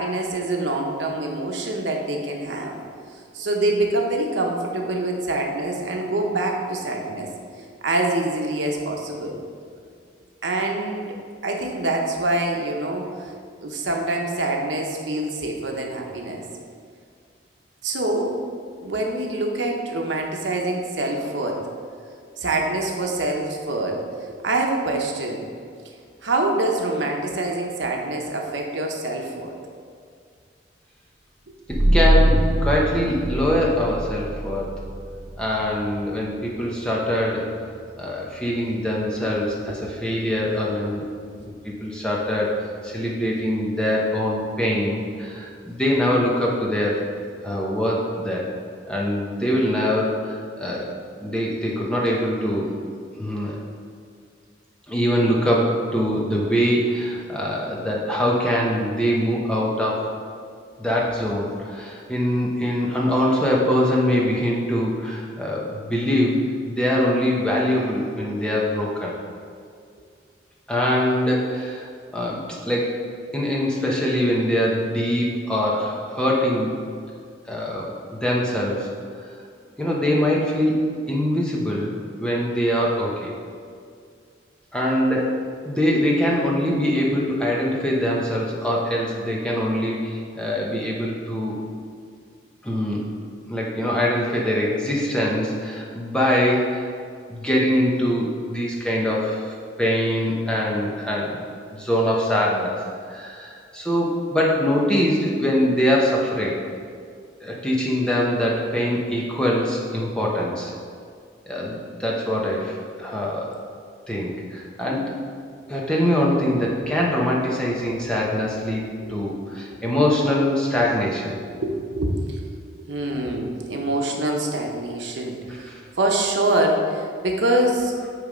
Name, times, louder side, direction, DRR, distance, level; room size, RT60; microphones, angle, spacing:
voice 1, 0.0-2.8 3.3-7.3 7.8-9.4 10.4-13.3 13.6-16.4 17.8-18.4 18.8-21.6 22.4-25.5 26.2-29.6 39.7-40.1 47.5-47.6 119.0-119.2 121.3-122.4 122.8-125.7 126.0-127.9, right 2 dB, 80° right, 1 dB, 0.9 m, -25 dB
voice 2, 31.7-34.7 35.4-37.5 38.0-41.0 41.4-41.5 41.8-42.5 42.8-47.0 47.4-48.5 48.9-50.9 51.2-52.7 53.2-53.6 54.9-60.1 60.8-66.4 66.7-69.1 70.7-71.9 72.1-73.0 73.3-76.7 77.5-78.9 79.8-81.9 82.2-83.3 84.7-91.6 92.6-93.0 93.5-96.9 97.3-101.4 101.7-106.6 107.4-110.7 111.5-113.6 114.1-115.1 115.7-121.4 125.5-125.8, equal, 5° left, -4 dB, 0.9 m, -23 dB
sound 1, 31.7-43.0, right 1 dB, 25° right, 0.4 m, -26 dB
8.7 x 3.4 x 5.1 m, 2.2 s
head